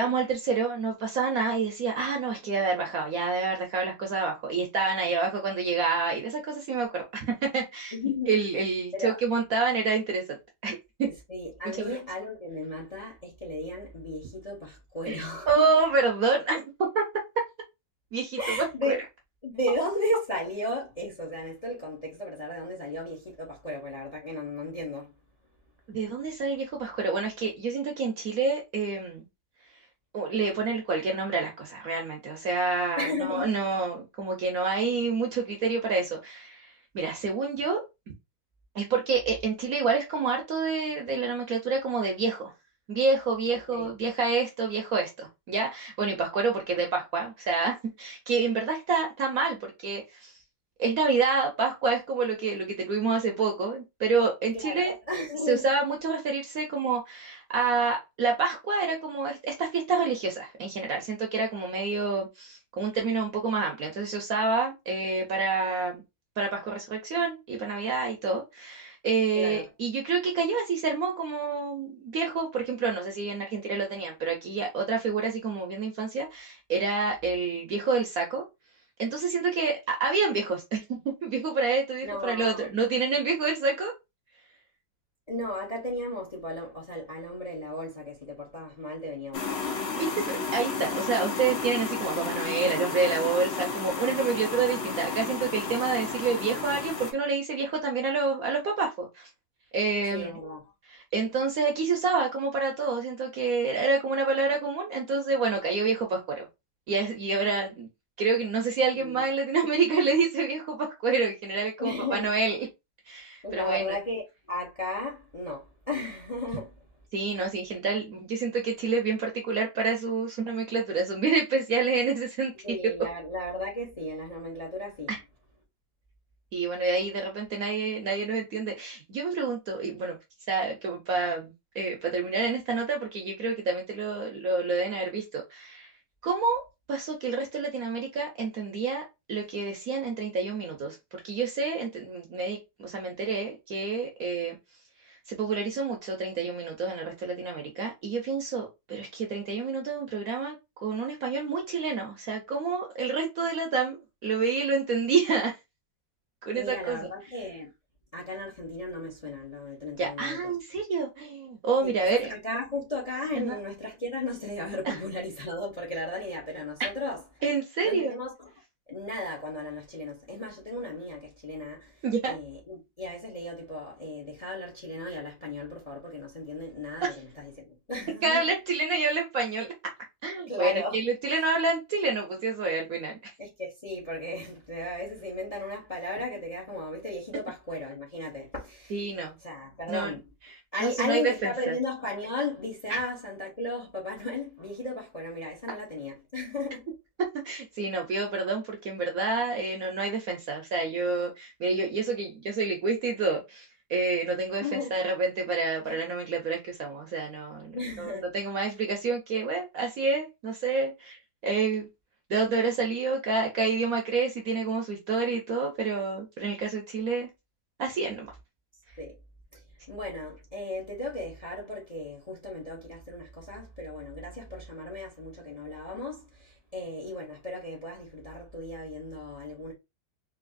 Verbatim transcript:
Llegamos al tercero, no pasaba nada y decía, ah, no, es que debe haber bajado, ya debe haber dejado las cosas abajo. Y estaban ahí abajo cuando llegaba, y de esas cosas sí me acuerdo. El, el show Pero que montaban era interesante. sí, a Muchas mí gracias. algo que me mata es que le digan viejito pascuero. Oh, perdón. Viejito pascuero. ¿De, ¿De dónde salió eso? O sea, necesito el contexto para saber de dónde salió viejito pascuero, porque la verdad que no, no entiendo. ¿De dónde sale el viejo pascuero? Bueno, es que yo siento que en Chile eh, o- le ponen cualquier nombre a las cosas, realmente. O sea, no, no, como que no hay mucho criterio para eso. Mira, según yo, es porque e- en Chile igual es como harto de, de la nomenclatura como de viejo. Viejo, viejo, Ok. vieja esto, viejo esto, ¿ya? Bueno, y pascuero porque es de Pascua, o sea, que en verdad está, está mal porque es Navidad, Pascua es como lo que, lo que tuvimos hace poco, pero en Claro. Chile se usaba mucho referirse como a la Pascua, era como est- estas fiestas religiosas en general. Siento que era como medio, como un término un poco más amplio. Entonces se usaba eh, para, para Pascua Resurrección y para Navidad y todo. Eh, Claro. y yo creo que cayó así, se armó como viejo, por ejemplo, no sé si en Argentina lo tenían, pero aquí ya otra figura así como bien de infancia era el viejo del saco. Entonces siento que ha- habían viejos, viejo para esto, viejo para lo otro. No, ¿No tienen el viejo del saco? no, acá teníamos tipo al, hom- o sea, al hombre de la bolsa que si te portabas mal te venía un saco. ¿Viste? Pero ahí está, o sea, ustedes tienen así como a Papá Noel, el hombre de la bolsa, como una nomenclatura distinta. Acá siento que el tema de decirle viejo a alguien, ¿por qué uno le dice viejo también a los, a los papás, po? Sí, es Em, verdad. Entonces aquí se usaba como para todo, siento que era como una palabra común, entonces bueno, cayó viejo pascuero. Y, es- y ahora creo que no sé si alguien más Sí. en Latinoamérica le dice viejo pascuero, en general es como Papá Noel. Pero La bueno, verdad que acá no. sí, no, sí, en general yo siento que Chile es bien particular para su, su nomenclatura, son bien especiales en ese Sí, sentido. la, la verdad que sí, en las nomenclaturas sí. Y bueno, de ahí de repente nadie, nadie nos entiende. Yo me pregunto, y bueno, quizá para terminar en esta nota, porque yo creo que también te lo, lo, lo deben haber visto. ¿Cómo pasó que el resto de Latinoamérica entendía lo que decían en treinta y un minutos? Porque yo sé, ent- me, di- o sea, me enteré que eh, se popularizó mucho treinta y un minutos en el resto de Latinoamérica y yo pienso, pero es que treinta y un minutos es un programa con un español muy chileno. O sea, ¿cómo el resto de la T A M lo veía y lo entendía con esas Mira, la cosas? verdad que acá en Argentina no me suena lo de treinta y Ya, un ah, ¿en minutos. serio? Oh, Sí, mira, a quizás ver. acá, justo acá en Ajá. nuestras tierras no se debe haber popularizado, porque la verdad ni idea, pero nosotros ¿En no serio? entendemos nada cuando hablan los chilenos. Es más, yo tengo una amiga que es chilena Ya. eh, y a veces le digo tipo, eh, deja de hablar chileno y habla español, por favor, porque no se entiende nada de lo que me estás diciendo. Cada hablar chileno y habla español. Bueno, es que Claro, los chilenos hablan chileno, pues sí, eso es al final. es que sí, porque a veces se inventan unas palabras que te quedas como, viste, viejito pascuero, imagínate. Sí, no. O sea, No, perdón. no, Al- si no hay Alguien que está defensa. aprendiendo español dice, ah, Santa Claus, Papá Noel, viejito pascuero. Mira, esa no la tenía. Sí, no, pido perdón porque en verdad eh, no, no hay defensa. O sea, yo, mira, yo, y eso que yo soy lingüista y todo, eh, no tengo defensa de repente para, para las nomenclaturas que usamos. O sea, no, no, no- no tengo más explicación que, bueno, así es, no sé eh, de dónde habrá salido, cada, cada idioma crece y tiene como su historia y todo, pero, pero en el caso de Chile, así es nomás. Sí. Bueno, eh, te tengo que dejar porque justo me tengo que ir a hacer unas cosas, pero bueno, gracias por llamarme, hace mucho que no hablábamos. Eh, y bueno, espero que puedas disfrutar tu día viendo algún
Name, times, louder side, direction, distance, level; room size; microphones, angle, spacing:
voice 1, 0.0-7.9 8.3-10.4 10.6-11.1 11.8-11.9 15.1-16.6 16.9-17.0 18.1-18.4 18.9-19.0 25.9-29.2 30.1-36.7 36.9-37.8 38.7-42.5 42.9-50.3 50.8-54.9 55.5-66.0 66.4-78.4 79.0-83.9 90.0-99.3 99.7-100.3 101.1-106.5 106.9-107.9 108.2-112.6 113.1-114.0 117.1-122.5 125.1-125.2 126.5-130.2 130.5-135.9 136.2-136.6 136.9-139.0 139.3-141.0 141.2-144.6 145.3-150.6 150.8-155.5 156.4-157.0 160.0-162.3 163.3-163.6 164.8-164.9 166.8-166.9 167.4-168.1 172.0-172.4 178.2-179.7 180.2-183.3 188.9-189.4 189.9-190.1 190.8-191.5 192.9-193.0 197.4-203.6 203.9-211.9 212.3-217.3 217.8-218.3, right 4 dB, 60° right, 1.0 m, -28 dB
voice 2, 7.9-8.4 8.9-9.2 11.1-15.7 18.4-19.0 19.4-25.1 33.0-33.6 43.5-43.9 54.6-55.7 69.3-69.7 82.0-82.7 85.3-89.7 100.1-100.6 108.9-109.2 111.8-112.3 113.4-116.7 122.6-125.1 156.5-157.7 158.1-160.6 161.8-167.2 167.8-168.5 168.9-178.5 180.5-181.3 183.4-189.0 189.4-190.3 190.7-196.9 204.6-205.0 205.9-206.0 207.7-208.3 219.0-219.2 219.9-229.7, left 2 dB, 25° left, 0.8 m, -35 dB
sound 1, 89.3-97.1, left 5 dB, 55° left, 0.7 m, -32 dB
3.9 x 2.8 x 2.5 m
omnidirectional pair, 2.0 m